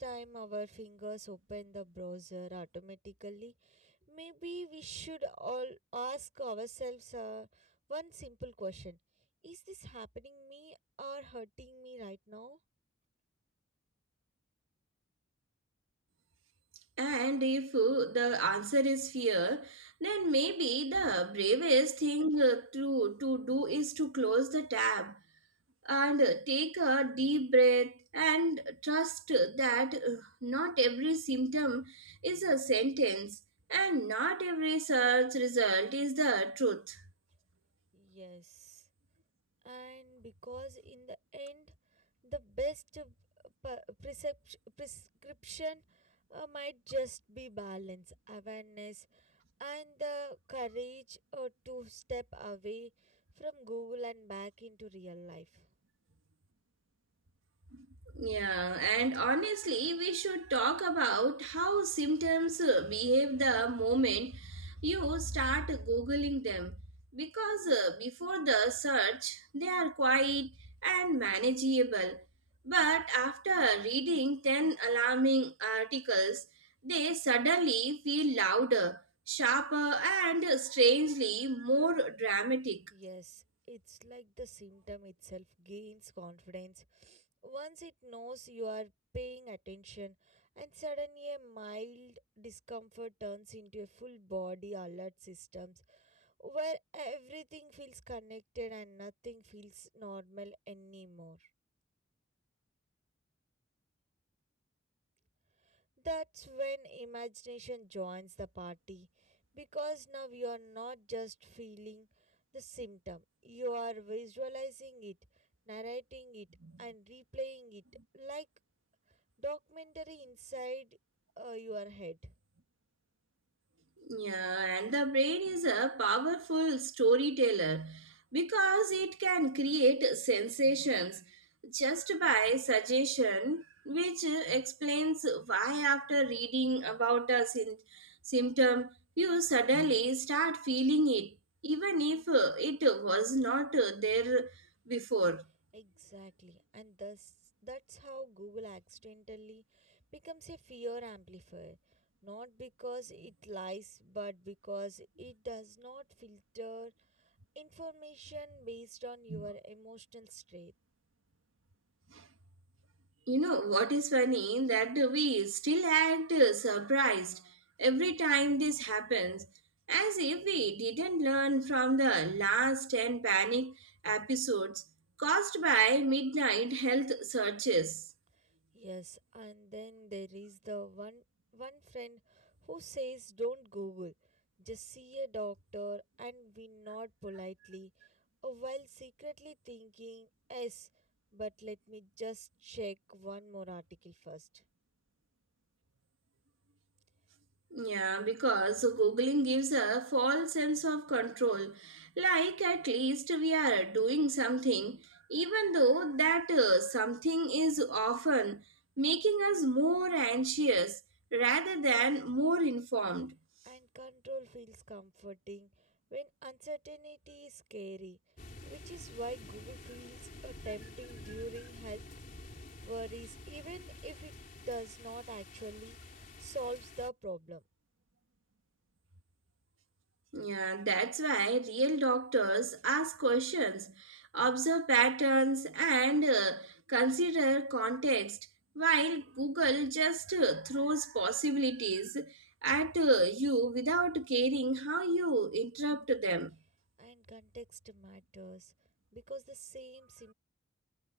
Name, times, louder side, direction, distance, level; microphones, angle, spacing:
voice 1, 0.0-9.0 9.4-12.6 21.0-21.2 37.9-38.8 39.6-41.7 42.2-43.1 43.4-49.3 49.6-55.7 82.9-83.4 83.7-101.5 106.0-112.1 112.5-115.2 115.7-116.5 116.8-117.8 118.1-118.5 119.4-121.0 121.4-122.2 145.7-147.3 147.6-151.8 152.2-156.9 157.6-160.7 178.7-181.2 181.5-184.1 184.7-187.9 188.4-190.9 191.3-194.6 213.6-215.7 216.1-218.2 218.7-222.0 222.8-224.3 224.6-227.6 247.0-248.7 249.1-250.3, right 2 dB, 35° right, 3.7 m, -44 dB
voice 2, 17.0-25.2 25.8-33.4 33.7-37.0 58.1-66.7 67.1-70.5 70.8-72.2 72.6-76.4 76.8-79.0 79.3-82.8 116.6-116.7 124.0-131.2 131.6-141.3 141.6-144.5 144.9-145.4 159.3-159.4 163.3-167.4 167.8-169.5 169.9-173.7 174.0-174.8 175.2-178.0 197.7-205.0 205.3-208.6 209.0-211.0 211.3-213.3 230.3-238.4 238.7-242.3 242.6-246.6, right 3 dB, 80° right, 1.6 m, -29 dB
sound 1, 218.4-227.1, left 2 dB, 40° left, 3.3 m, -50 dB
head